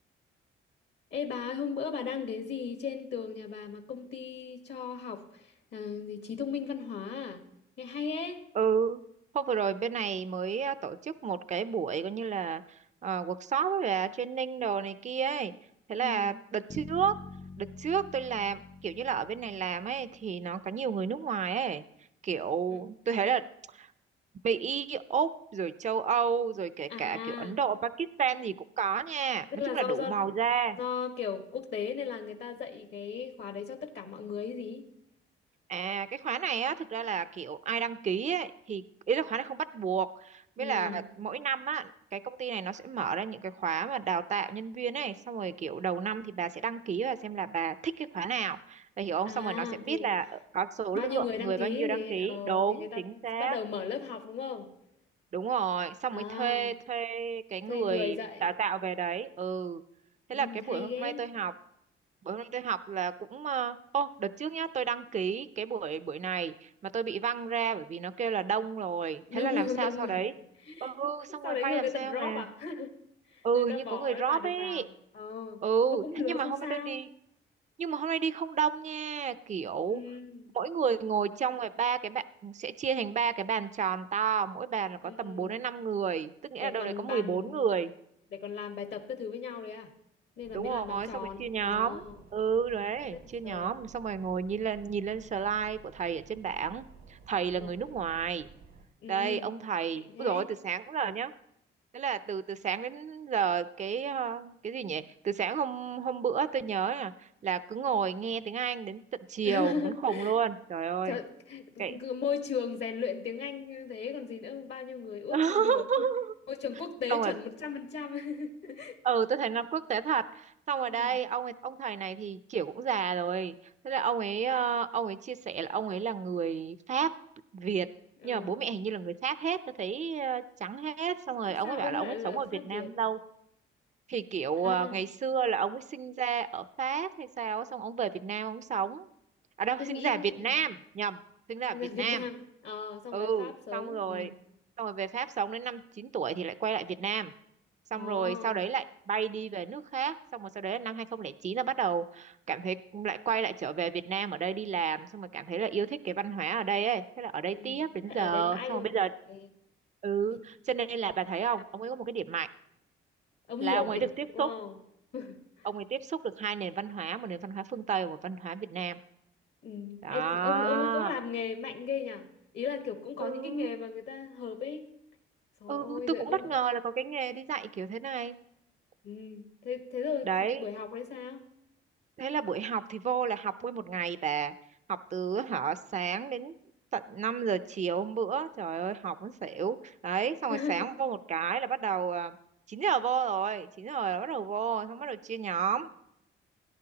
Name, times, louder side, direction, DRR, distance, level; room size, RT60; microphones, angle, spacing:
voice 1, 1.1-7.4 7.8-8.4 16.0-16.3 22.7-22.8 26.9-27.6 29.6-30.3 30.8-34.9 40.6-41.0 49.2-50.1 50.9-54.7 56.1-56.7 57.7-58.5 60.3-61.3 69.3-70.2 70.7-70.9 71.4-73.0 73.3-75.6 75.9-77.0 79.9-80.5 85.0-85.5 86.6-87.7 88.3-89.9 90.4-92.2 93.4-93.8 97.5-98.0 99.0-99.5 100.0-100.5 109.4-110.4 111.0-116.1 116.5-119.0 120.9-121.2 128.2-128.6 131.6-132.9 134.6-135.0 139.8-140.6 141.7-144.3 147.9-148.6 157.5-158.9 159.3-159.5 160.3-160.4 163.5-164.0 164.3-164.8 165.1-165.7 169.6-172.3 172.5-174.9 175.6-176.6 179.0-181.5 190.5-190.9, left 6 dB, 60° left, 6 dB, 1.4 m, -37 dB
voice 2, 8.5-9.0 9.3-15.5 15.9-17.1 17.6-21.8 22.2-23.4 23.7-23.9 24.4-30.8 35.7-50.2 50.5-53.6 55.3-59.8 60.3-61.5 62.2-70.3 70.8-72.4 73.4-74.9 75.6-77.1 77.8-80.0 80.5-87.9 90.5-92.0 92.3-98.5 99.1-101.3 101.9-109.0 109.3-111.2 111.8-112.0 115.3-116.3 117.1-117.3 119.0-123.6 123.8-127.1 127.5-127.9 128.2-133.2 134.1-139.1 139.6-141.2 141.5-142.2 143.1-144.3 144.8-147.3 147.9-159.1 160.0-162.5 163.6-164.5 165.6-169.0 170.0-171.1 173.2-173.7 175.7-178.4 180.3-180.6 182.2-184.5 185.1-186.5 186.9-192.4 192.7-195.9, right 7 dB, 35° right, 14 dB, 0.6 m, -31 dB
Bass guitar, 16.7-20.7, left 4 dB, 20° left, 0.5 m, -47 dB
sound 1, 90.4-98.8, right 4 dB, 90° right, 1.5 m, -54 dB
17.0 x 10.5 x 2.9 m, 0.78 s
cardioid pair, 90°, 20 cm